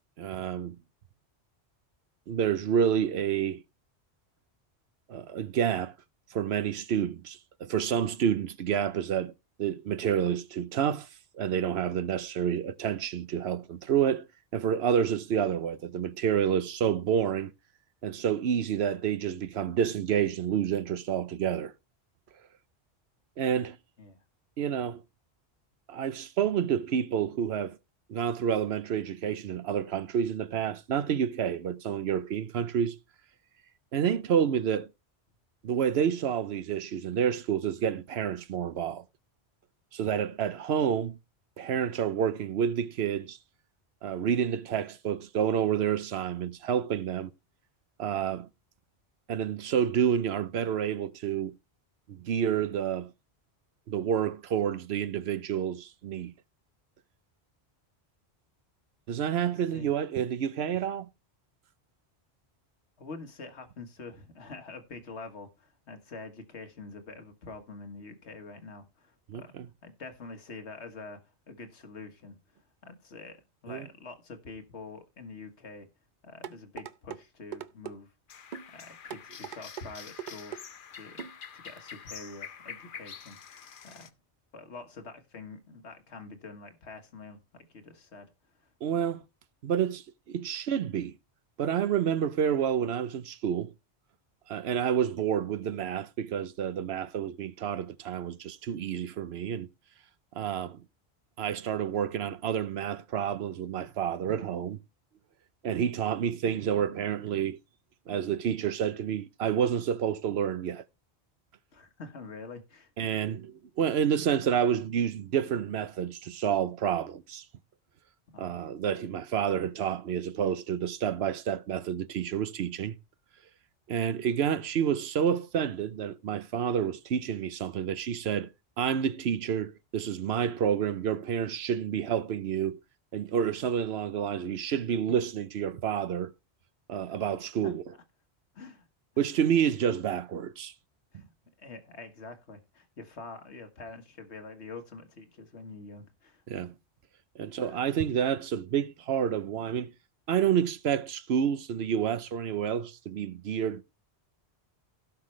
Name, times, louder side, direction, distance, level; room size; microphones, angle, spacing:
voice 1, 0.2-0.8 2.3-3.6 5.1-5.9 6.3-9.3 9.6-11.1 11.3-14.3 14.5-17.5 18.0-21.7 23.4-23.8 24.6-25.0 25.9-27.8 28.1-33.0 33.9-34.9 35.6-39.0 39.9-41.2 41.6-43.4 44.0-47.3 48.0-48.5 49.3-51.5 52.1-53.1 53.9-56.3 59.1-61.1 69.3-69.7 73.7-73.9 88.8-89.2 89.6-91.2 91.6-93.7 94.5-99.7 100.3-100.8 101.4-104.8 105.6-107.6 108.1-110.8 113.0-117.5 118.4-123.0 123.9-128.5 128.8-132.8 133.1-136.3 136.9-137.8 139.2-140.7 141.1-141.2 146.5-146.7 147.4-149.9 150.3-153.8, right 8 dB, 70° right, 1.0 m, -29 dB
voice 2, 63.0-69.5 69.8-71.2 71.5-72.4 72.8-75.9 76.2-78.1 78.7-84.1 84.5-88.3 111.7-113.2 118.3-118.6 137.1-137.2 137.6-137.7 138.5-138.9 141.1-146.4 147.4-147.9, left 3 dB, 80° left, 1.7 m, -46 dB
sound 1, 76.4-77.2 77.5-78.0 78.5-78.7 79.1-79.9 80.2-80.6 81.2-81.4 81.8-81.9, right 9 dB, 50° right, 0.7 m, -40 dB
sound 2, 78.3-84.1, left 7 dB, 55° left, 0.9 m, -46 dB
16.5 x 5.7 x 3.2 m
omnidirectional pair, 1.1 m